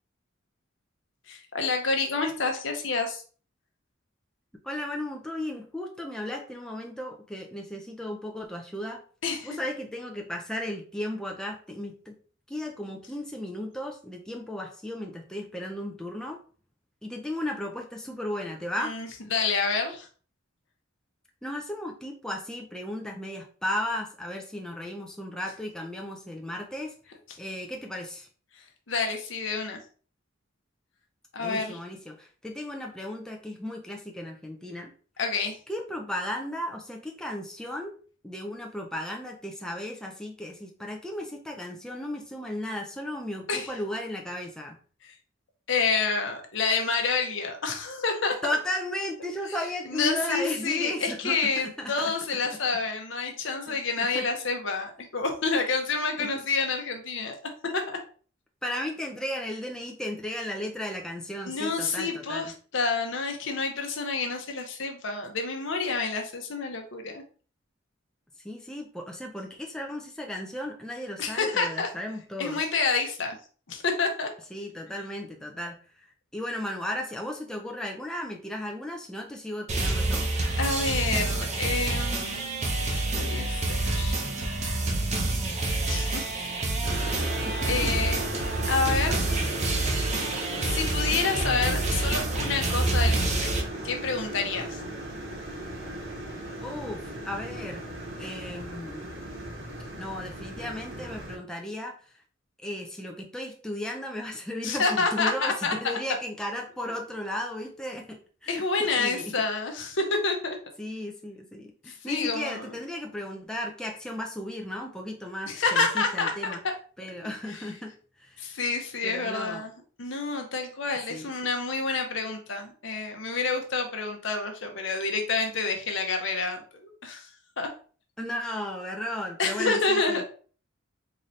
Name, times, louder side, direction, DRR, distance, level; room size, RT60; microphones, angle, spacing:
voice 1, 1.3-3.2 9.2-9.6 18.8-20.1 28.9-29.8 31.3-31.8 35.2-35.6 43.5-43.7 45.7-48.4 49.9-57.4 57.6-58.0 61.5-67.2 71.2-71.9 72.4-73.4 73.7-74.3 80.6-84.2 85.9-86.3 86.9-87.1 87.7-88.2 88.7-89.4 90.6-93.5 93.8-94.8 104.6-105.7 108.5-110.6 111.9-112.6 115.5-116.6 117.5-117.6 118.4-119.7 120.0-127.3 127.6-127.7 129.4-130.2, left 4 dB, 65° left, 4 dB, 0.8 m, -28 dB
voice 2, 4.6-9.0 9.4-12.2 12.5-16.4 17.0-18.9 21.4-26.9 27.4-28.3 31.4-34.9 35.7-37.9 38.2-44.8 48.4-51.4 51.8-52.1 53.7-54.3 56.2-56.4 58.6-62.5 68.4-72.6 74.5-76.1 76.3-80.3 87.4-87.9 96.6-97.9 98.2-99.1 100.0-102.2 102.6-109.3 110.8-116.6 117.0-118.5 119.0-119.6 121.1-121.3 128.2-130.2, left 1 dB, 5° left, 1 dB, 0.4 m, -35 dB
sound 1, 79.7-93.6, right 2 dB, 35° right, 0.7 m, -27 dB
sound 2, 86.8-101.4, right 1 dB, 80° right, 1.5 m, -37 dB
3.9 x 2.7 x 3.1 m, 0.42 s
head